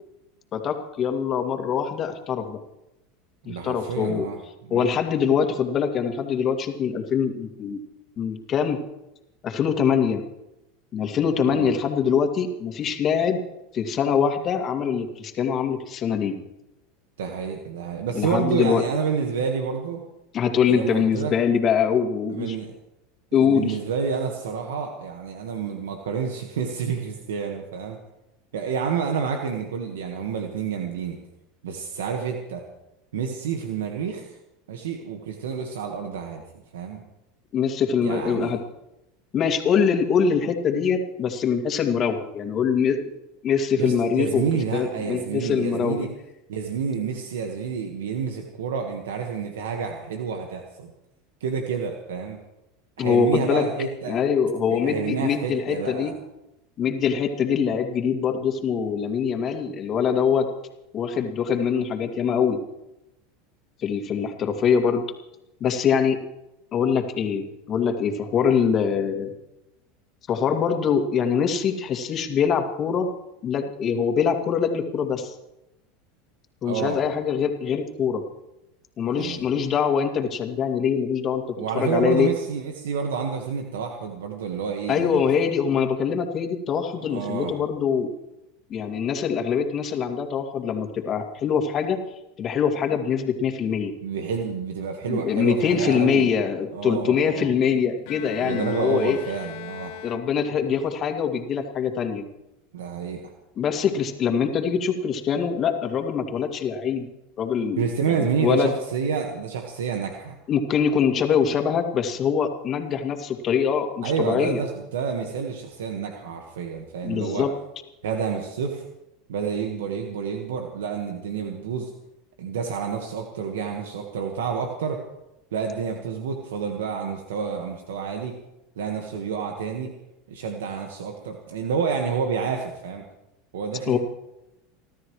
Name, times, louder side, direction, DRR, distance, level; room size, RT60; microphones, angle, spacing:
voice 1, 0.5-2.6 3.4-4.3 4.7-7.8 8.2-8.8 9.4-10.2 10.9-13.4 13.7-16.4 18.1-18.8 20.3-22.6 23.3-23.8 37.5-38.6 39.3-43.0 43.4-44.4 44.7-46.0 53.0-53.6 54.1-56.1 56.8-60.5 60.9-62.6 63.8-65.0 65.6-66.2 66.7-69.3 70.3-73.1 73.4-75.3 76.6-78.2 79.0-82.3 84.9-88.1 88.7-92.0 92.4-93.9 95.1-99.2 100.0-102.3 103.6-107.1 107.4-108.7 110.5-114.6 117.0-117.5 133.9-134.0, left 7 dB, 40° left, 4 dB, 2.2 m, -23 dB
voice 2, 3.4-4.4 4.7-4.9 11.4-11.7 17.2-20.0 20.7-21.3 22.3-22.7 23.3-28.0 28.5-31.2 31.6-32.7 33.1-34.4 34.7-36.4 36.7-37.0 38.0-38.5 43.8-46.1 46.5-50.9 51.4-52.4 53.0-54.2 54.7-56.1 76.6-77.0 79.1-79.4 81.6-85.2 87.0-87.5 94.0-96.3 96.7-97.5 98.4-99.9 102.7-103.2 107.8-110.4 114.0-117.5 118.0-118.8 119.3-121.9 122.4-125.0 125.5-128.3 128.8-129.9 130.3-133.0 133.5-134.0, right 6 dB, 85° right, 3 dB, 1.5 m, -29 dB
Bowed string instrument, 98.1-100.8, left 9 dB, 65° left, 1.0 m, -39 dB
29.5 x 13.0 x 3.2 m, 0.93 s
hypercardioid pair, 100°, 0 cm